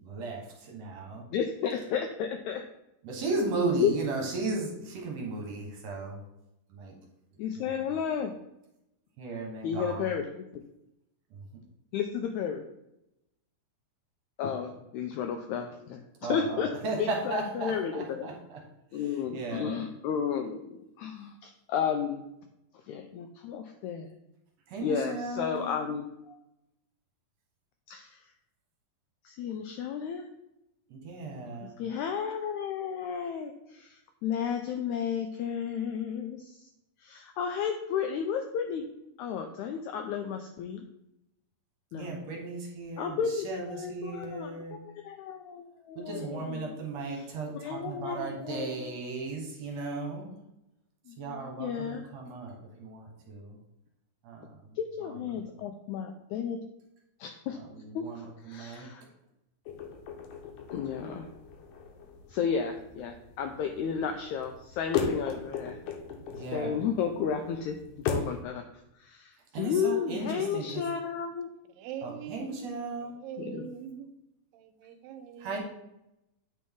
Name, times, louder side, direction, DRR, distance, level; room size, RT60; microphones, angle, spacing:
voice 1, 0.0-1.2 3.0-6.2 6.7-6.9 7.5-7.9 9.2-10.1 11.3-11.4 16.2-18.6 19.0-19.8 24.7-25.7 30.9-31.7 41.9-44.8 46.0-50.3 51.2-53.6 54.2-54.5 55.0-55.5 57.5-58.9 66.3-66.8 69.5-70.8 72.0-73.1 75.4-75.6, right 3 dB, 60° right, 0 dB, 2.1 m, -36 dB
voice 2, 1.3-2.6 3.8-3.9 7.4-8.3 9.6-10.6 11.9-12.6 14.4-16.7 17.0-18.3 18.9-22.2 22.9-24.1 24.8-26.4 27.9-28.2 29.2-30.2 31.8-36.7 37.0-38.9 39.2-40.8 41.9-42.1 43.0-46.7 47.1-47.3 47.5-48.7 51.1-52.0 54.8-56.6 57.2-57.6 57.9-59.0 60.7-61.3 62.3-65.8 66.5-67.8 68.1-68.6 69.0-71.5 73.4-73.7, left 7 dB, 90° left, 5 dB, 1.7 m, -33 dB
sound 1, 59.7-68.4, left 6 dB, 70° left, 2.0 m, -37 dB
voice 3, 71.8-72.5 73.0-74.1 74.5-75.6, right 8 dB, 90° right, 8 dB, 2.4 m, -42 dB
8.6 x 4.2 x 3.6 m, 0.87 s
omnidirectional pair, 3.9 m